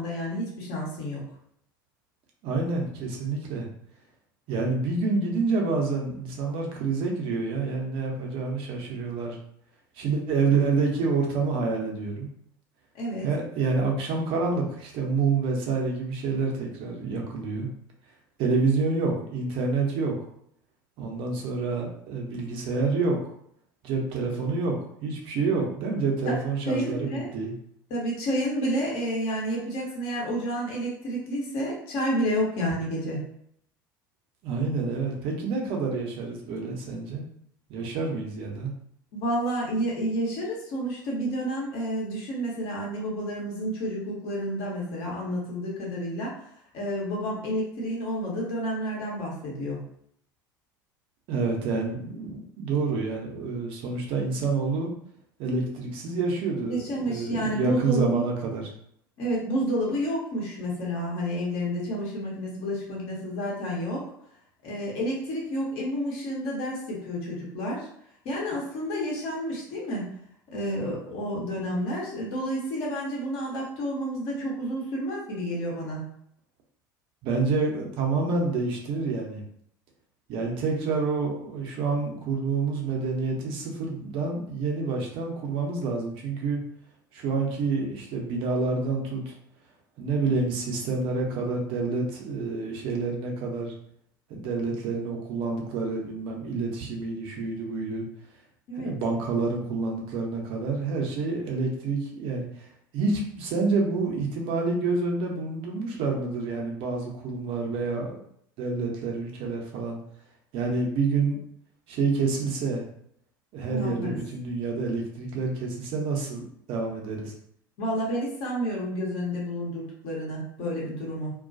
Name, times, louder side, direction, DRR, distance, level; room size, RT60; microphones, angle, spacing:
voice 1, 0.0-1.3 12.9-13.3 26.2-26.4 26.6-27.3 27.9-33.2 39.1-46.3 46.7-49.8 56.7-58.2 59.2-64.1 64.6-67.9 68.2-70.1 70.5-76.0 98.7-98.9 113.7-114.2 117.8-121.3, equal, 55° left, -3 dB, 0.9 m, -30 dB
voice 2, 2.4-3.7 4.5-9.4 9.9-12.3 13.2-17.7 18.4-20.1 21.0-23.2 23.8-24.8 25.0-27.5 34.4-37.3 37.7-38.7 51.3-54.9 55.4-58.6 77.2-79.4 80.3-86.6 87.1-89.3 90.0-93.7 94.3-98.0 98.7-102.7 102.9-108.2 108.6-110.0 110.5-111.4 111.9-112.9 113.5-117.3, right 4 dB, 50° right, 0 dB, 0.7 m, -28 dB
2.2 x 2.2 x 2.6 m, 0.68 s
figure-of-eight pair, 70°, 12 cm